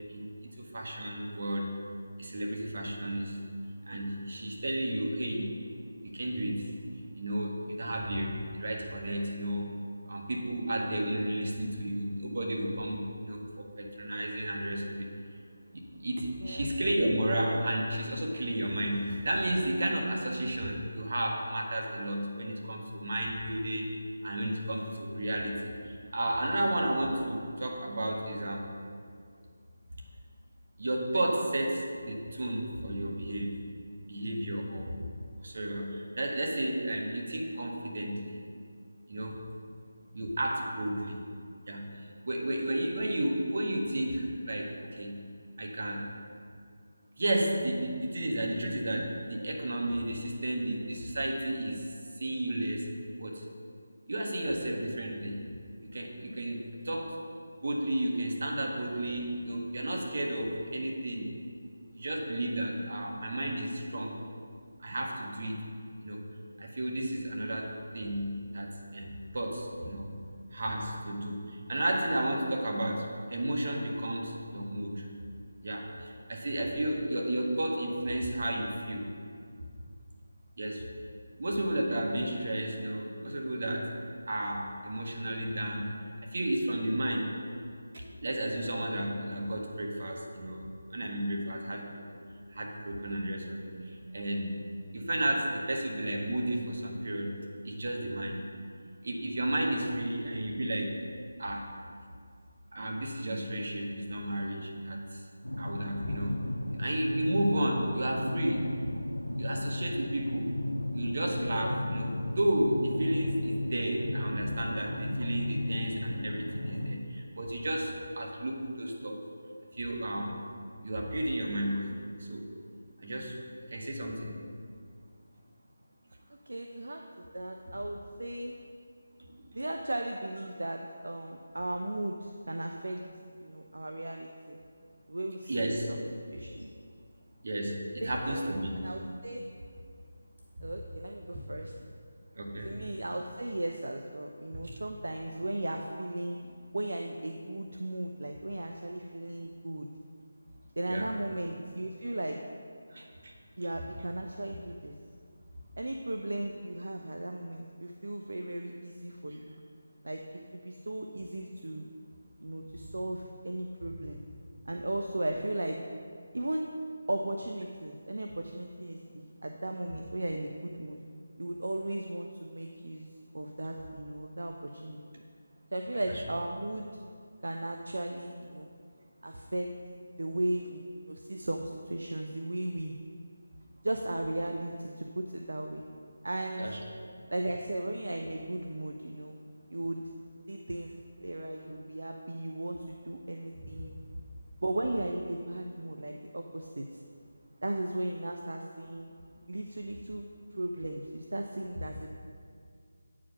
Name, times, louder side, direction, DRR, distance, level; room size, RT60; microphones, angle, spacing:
voice 1, 0.1-1.7 2.2-3.4 3.8-5.6 6.0-6.7 7.1-9.7 10.0-15.1 15.7-23.9 24.2-28.7 30.8-33.6 34.0-35.0 35.4-38.4 39.1-39.4 40.1-41.3 41.7-45.2 45.6-46.1 47.2-51.9 52.2-52.9 53.2-53.5 54.1-55.4 55.8-57.2 57.6-61.4 61.9-64.2 64.8-65.6 66.0-66.2 66.6-70.1 70.5-75.1 75.6-79.1 80.6-80.9 81.3-83.9 84.2-85.9 86.2-87.3 87.9-92.1 92.5-94.6 94.9-97.4 97.6-98.5 99.0-101.0 101.4-101.7 102.7-105.2 105.6-106.4 106.7-108.7 109.4-110.5 110.9-119.2 119.7-120.4 120.8-122.4 123.0-123.4 123.7-124.3 129.2-129.6 135.5-135.9 137.4-138.8 140.6-140.7 142.3-142.7 144.5-144.8 150.9-151.1 152.9-153.3 186.6-186.8, right 1 dB, 50° right, 0 dB, 1.5 m, -32 dB
sound 1, 105.4-116.9, left 1 dB, 90° left, 0.7 m, -34 dB
voice 2, 126.5-128.5 129.5-133.0 133.4-134.6 135.1-136.0 136.3-136.7 138.0-139.5 140.6-141.7 142.6-146.4 146.7-149.9 150.8-152.4 153.6-155.0 155.8-159.6 160.0-161.9 162.4-164.2 164.7-165.8 166.3-166.7 167.1-171.0 171.4-173.1 173.3-175.2 175.7-176.9 177.4-178.7 179.2-179.7 180.1-182.9 183.8-185.8 186.2-186.7 187.3-189.4 189.7-190.0 190.5-190.9 191.2-193.9 194.6-197.0 197.6-199.1 199.5-200.2 200.5-202.1, right 1 dB, 65° right, 3 dB, 0.6 m, -36 dB
8.4 x 5.0 x 5.8 m, 2.2 s
figure-of-eight pair, 160°, 0 cm